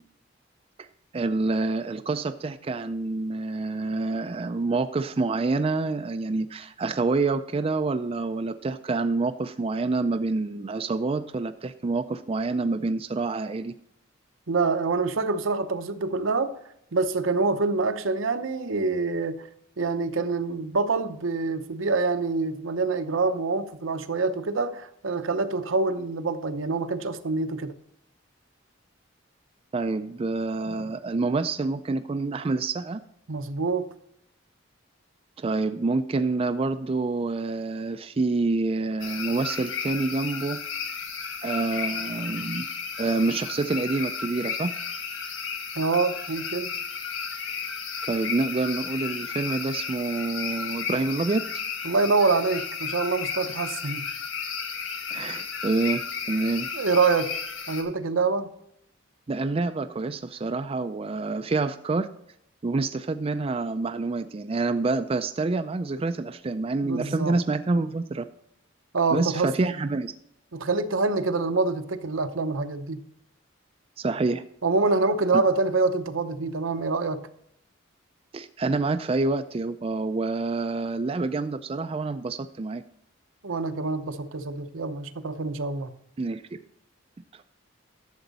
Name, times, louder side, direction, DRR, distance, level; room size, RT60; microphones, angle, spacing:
voice 1, 1.1-13.7 29.7-33.0 35.4-40.6 41.4-42.6 43.0-44.7 48.0-51.6 55.1-56.7 59.3-62.1 62.6-68.2 69.1-70.1 74.0-74.4 75.3-75.4 78.3-82.8 86.2-86.4 87.3-87.4, right 3 dB, 30° right, 9 dB, 0.4 m, -27 dB
voice 2, 14.5-16.6 16.9-19.5 19.8-27.7 33.3-33.9 45.8-46.7 51.8-54.1 56.7-57.4 57.7-58.5 66.8-67.4 68.9-69.5 70.5-73.0 74.6-77.3 83.4-85.9, right 3 dB, 75° right, 9 dB, 0.8 m, -26 dB
sound 1, 39.0-57.8, left 6 dB, 75° left, 1.5 m, -33 dB
11.5 x 7.2 x 4.0 m, 0.75 s
head